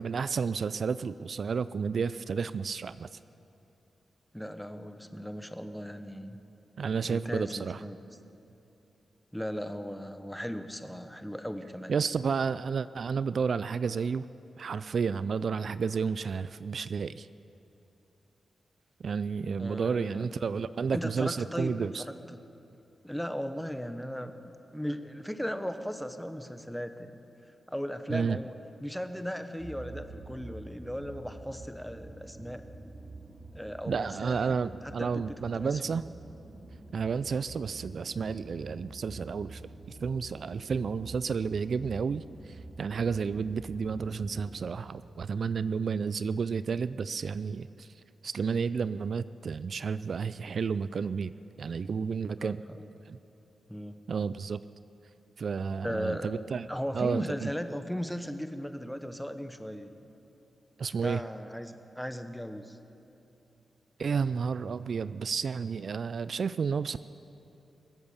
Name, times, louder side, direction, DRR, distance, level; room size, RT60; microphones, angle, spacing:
voice 1, 0.0-3.2 6.8-7.8 11.9-14.3 14.6-17.3 19.0-22.0 28.1-28.4 33.9-36.0 36.9-47.9 48.2-52.6 53.1-53.2 54.1-54.6 55.4-56.7 56.9-57.5 60.8-61.2 64.0-67.0, right 5 dB, 65° right, 15 dB, 0.3 m, -31 dB
voice 2, 4.3-6.4 7.0-8.0 9.3-12.0 19.6-20.3 20.9-22.4 23.0-27.2 27.7-28.5 28.8-32.6 33.5-34.5 34.8-36.1 52.4-52.9 53.7-54.0 55.8-56.3 56.7-60.0 61.0-62.8, equal, 5° left, 9 dB, 1.0 m, -37 dB
sound 1, 29.6-44.7, right 2 dB, 30° right, 1.2 m, -47 dB
23.5 x 8.0 x 7.1 m, 2.8 s
cardioid pair, 65°, 0 cm